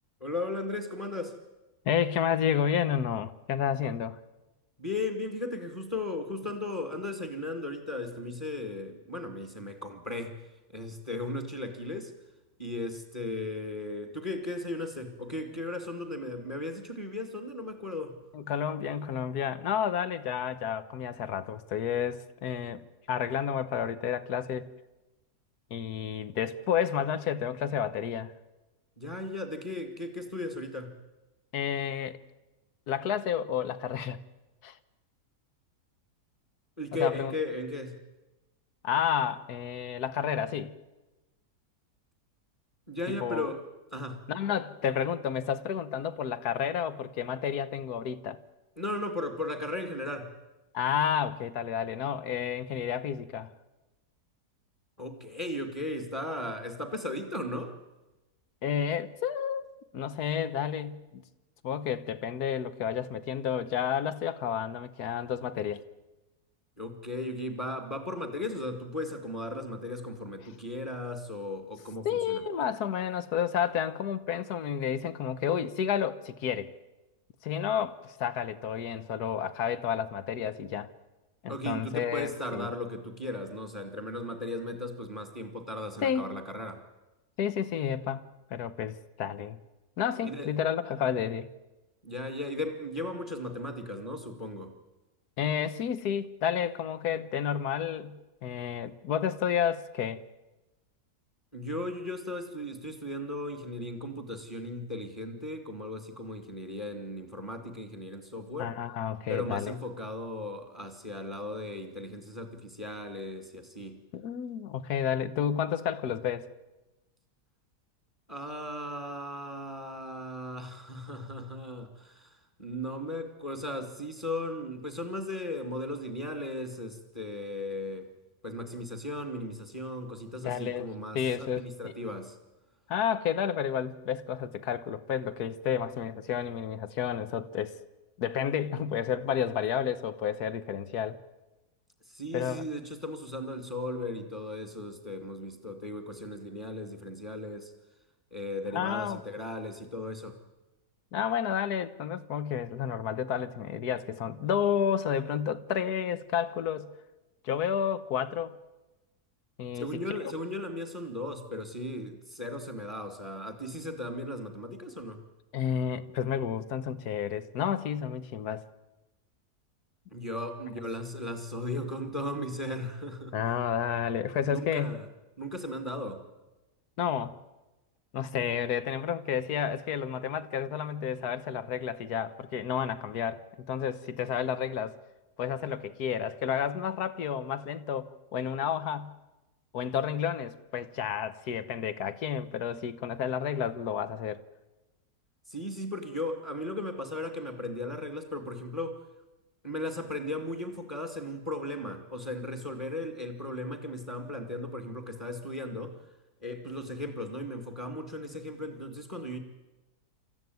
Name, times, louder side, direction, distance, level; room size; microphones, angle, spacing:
voice 1, 0.2-1.4 4.8-10.4 10.7-12.1 12.6-18.1 29.0-31.0 36.8-38.0 42.9-43.6 43.9-44.2 48.8-50.3 55.0-57.7 66.8-72.4 81.5-86.8 90.2-90.5 92.0-94.8 101.5-108.7 109.3-114.0 118.3-128.1 128.4-132.4 142.1-147.7 148.3-150.4 159.7-165.2 170.1-173.4 174.5-175.1 175.4-176.2 195.5-199.0 199.6-206.0 206.4-209.4, left 2 dB, 20° left, 2.1 m, -36 dB
voice 2, 1.8-4.2 18.3-24.7 25.7-28.3 31.5-32.2 32.9-34.2 34.6-34.8 37.0-37.3 38.8-40.7 43.1-43.5 44.3-48.4 50.7-53.5 58.6-59.7 59.9-61.2 61.6-65.8 72.0-76.7 77.4-80.9 81.4-82.7 86.0-86.3 87.4-89.6 90.0-91.5 95.4-100.2 108.6-109.7 114.1-116.5 130.4-131.9 132.9-137.8 138.2-141.2 142.3-142.6 148.7-149.2 151.1-156.9 157.4-158.6 159.6-159.9 165.5-168.6 173.3-174.9 177.0-177.4 178.1-185.0 185.4-189.1 189.7-194.4, left 9 dB, 70° left, 1.5 m, -31 dB
27.5 x 14.5 x 9.4 m
omnidirectional pair, 1.7 m